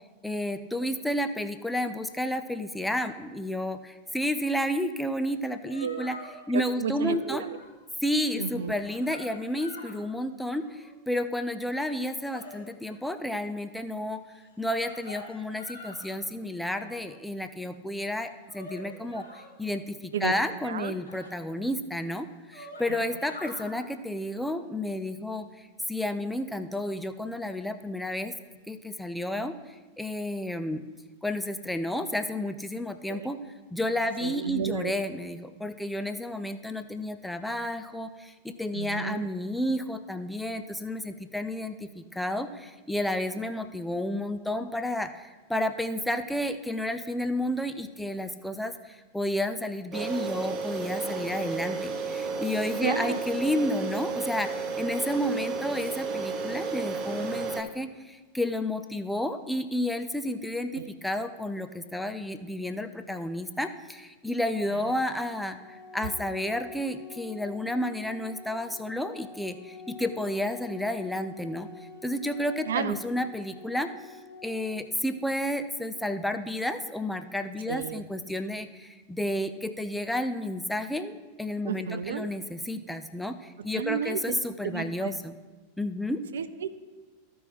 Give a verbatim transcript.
eh, ¿tú viste la película En busca de la felicidad? Y yo, sí, sí la vi, qué bonita la película, y me Fue muy gustó un montón. significativa. Sí, Ujú. superlinda, y a mí me inspiró un montón, pero cuando yo la vi hace bastante tiempo, realmente no no había tenido como una situación similar de en la que yo pudiera sentirme como identificada con ¿Identificada? el protagonista, ¿no? Pero esta persona que te digo me dijo: "Sí, a mí me encantó", y yo cuando la vi la primera vez que que salió, em, cuando se estrenó, o sea, hace muchísimo tiempo, yo la vi y Sí. lloré, me dijo, porque yo en ese momento no tenía trabajo y tenía a Mm. mi hijo también, entonces me sentí tan identificado y a la vez me motivó un montón para para pensar que que no era el fin del mundo y que las cosas podían salir bien y yo podía salir adelante. Y yo dije: "Ay, qué lindo", ¿no? O sea, en ese momento esa película le dejó un mensaje que lo motivó y y él se sintió identificado con lo que estaba vivi viviendo el protagonista y le ayudó a a a saber que que de alguna manera no estaba solo y que y que podía salir adelante, ¿no? Entonces, yo creo que tal vez Claro. una película, eh, sí puede s salvar vidas o marcar vidas en Sí. cuestión de de que te llega el mensaje en el momento que lo Ujú. necesitas, ¿no? Y yo creo que eso Totalmente, es súper totalmente. valioso. Sí, Ujú. sí.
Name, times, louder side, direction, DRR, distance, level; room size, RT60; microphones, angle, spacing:
voice 1, 0.2-6.2 6.5-7.4 8.0-14.2 14.6-28.3 28.7-30.8 31.2-33.4 33.7-73.9 74.4-85.4 85.8-86.2, left 1 dB, 5° left, 9 dB, 0.5 m, -31 dB
sound 1, 5.3-5.4 5.6-6.4 7.0-7.7 8.3-10.0 10.5-11.0 11.6-13.0 14.4-16.2 16.6-17.2 17.8-19.5 21.0-21.3 22.0-22.1 22.3-23.7 24.3-24.4, left 2 dB, 80° left, 2.2 m, -47 dB
voice 2, 6.5-7.6 8.4-8.7 20.1-20.3 20.7-20.9 22.9-23.1 33.1-33.3 34.2-34.9 38.7-39.3 52.8-53.2 60.8-60.9 64.7-64.8 72.7-73.0 77.7-78.1 81.7-82.3 83.7-84.4 84.6-85.1 86.3-86.7, right 7 dB, 65° right, 12 dB, 0.5 m, -32 dB
sound 2, 49.9-57.6, right 4 dB, 25° right, 0.9 m, -32 dB
Organ, 64.4-75.4, left 5 dB, 60° left, 1.8 m, -47 dB
15.0 x 5.4 x 3.0 m, 1.3 s
figure-of-eight pair, 90°, 0 cm